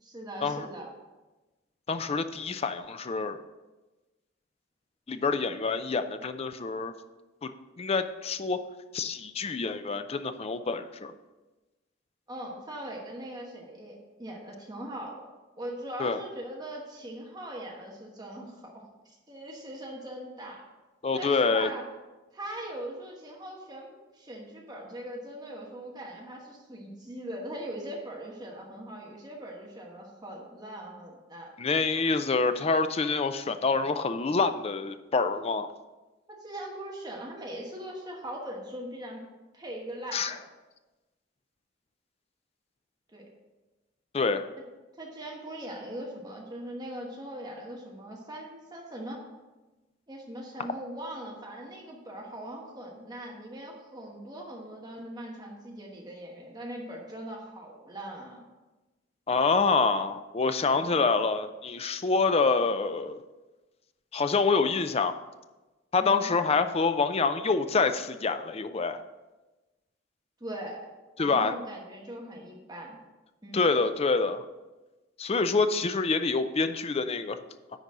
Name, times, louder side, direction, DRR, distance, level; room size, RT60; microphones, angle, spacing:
voice 1, 0.0-0.9 12.3-15.3 15.6-20.6 21.1-21.8 22.3-31.5 36.3-39.2 39.5-40.4 43.1-43.3 45.0-49.2 50.1-58.4 60.7-61.0 66.0-66.3 70.4-70.9 71.2-73.0 73.4-73.6, right 1 dB, 20° right, -1 dB, 1.2 m, -41 dB
voice 2, 1.9-3.4 5.1-6.9 7.4-7.5 7.8-8.6 8.9-11.1 16.0-16.2 21.0-21.7 31.6-35.7 40.1-40.4 44.1-44.4 59.3-63.2 64.1-65.2 65.9-69.0 71.2-71.5 73.5-74.4 75.2-77.4, left 4 dB, 30° left, 10 dB, 0.4 m, -26 dB
9.9 x 4.0 x 6.1 m, 1.1 s
head